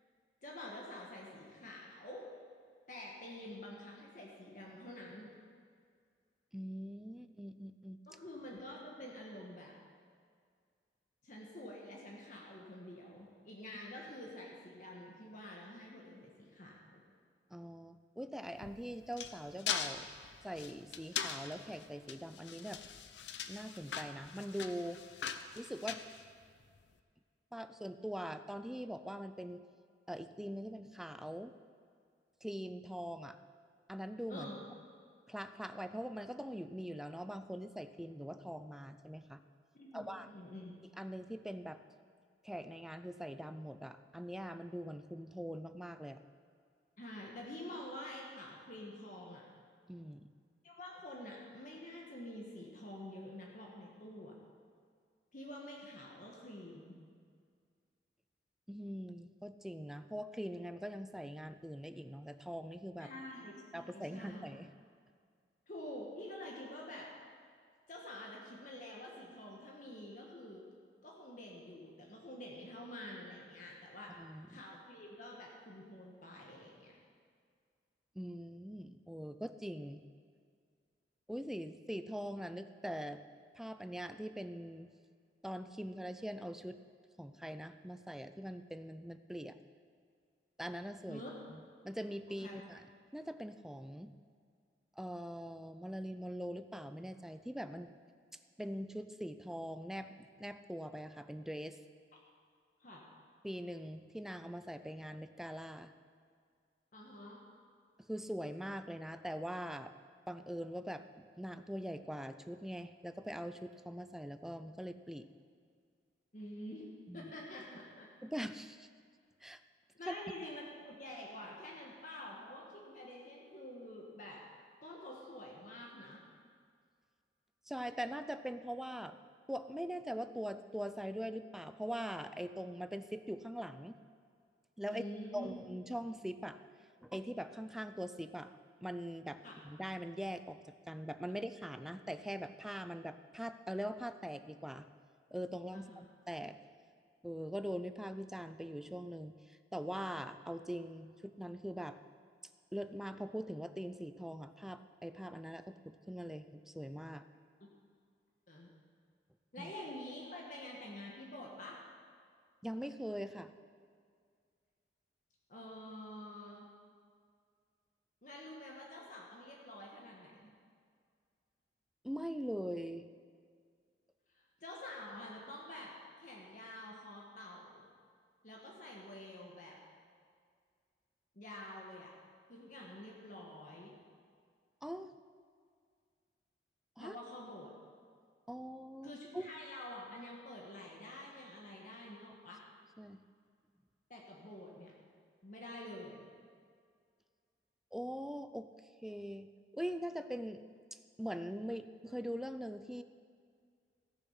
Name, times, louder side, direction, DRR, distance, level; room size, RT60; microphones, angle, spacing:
voice 1, 0.4-2.2 2.9-5.3 8.1-9.8 11.2-17.0 34.3-34.6 39.7-40.7 47.0-49.4 50.6-54.3 55.3-57.0 63.0-64.4 65.7-67.1 67.9-70.6 71.0-74.1 74.5-76.9 91.1-91.3 92.4-92.6 102.1-102.2 102.8-103.0 106.9-107.4 116.3-116.9 117.1-118.1 119.9-124.4 124.8-126.2 134.9-135.5 139.4-139.5 145.7-146.0 158.5-158.7 159.5-161.8 165.5-166.7 168.2-170.5 174.4-175.9 176.2-177.9 178.4-179.8 181.3-182.1 182.5-183.9 187.0-187.7 189.0-192.6 194.1-194.9 195.4-196.3, left 1 dB, 45° left, -2 dB, 1.4 m, -48 dB
voice 2, 6.5-8.0 17.5-20.1 20.4-22.8 23.5-25.0 25.6-26.0 27.5-29.6 30.1-31.5 32.4-33.4 33.9-34.5 35.3-39.4 39.9-40.3 41.0-41.8 42.4-46.2 49.9-50.3 58.7-63.1 63.7-64.7 74.2-74.6 78.2-80.0 81.3-83.2 83.5-84.9 85.4-86.8 87.2-89.6 90.6-91.2 91.5-92.9 93.1-94.1 95.0-97.9 98.6-101.8 103.4-105.9 108.0-109.9 110.3-111.1 111.4-115.3 117.1-117.3 118.2-118.9 119.4-119.6 120.0-120.1 127.7-129.2 129.5-133.9 134.8-135.0 135.3-136.6 137.0-138.5 138.8-140.6 140.9-144.9 145.3-146.6 147.2-152.0 152.7-157.3 159.6-159.7 162.6-163.5 172.0-173.1 184.8-185.2 187.0-187.2 188.5-189.5 193.0-193.2 197.9-198.7 199.0-199.5 199.7-200.6 201.2-203.0, equal, 5° right, 9 dB, 0.4 m, -42 dB
sound 1, 18.6-26.8, left 7 dB, 90° left, 0.6 m, -42 dB
15.0 x 7.1 x 5.7 m, 2.1 s
head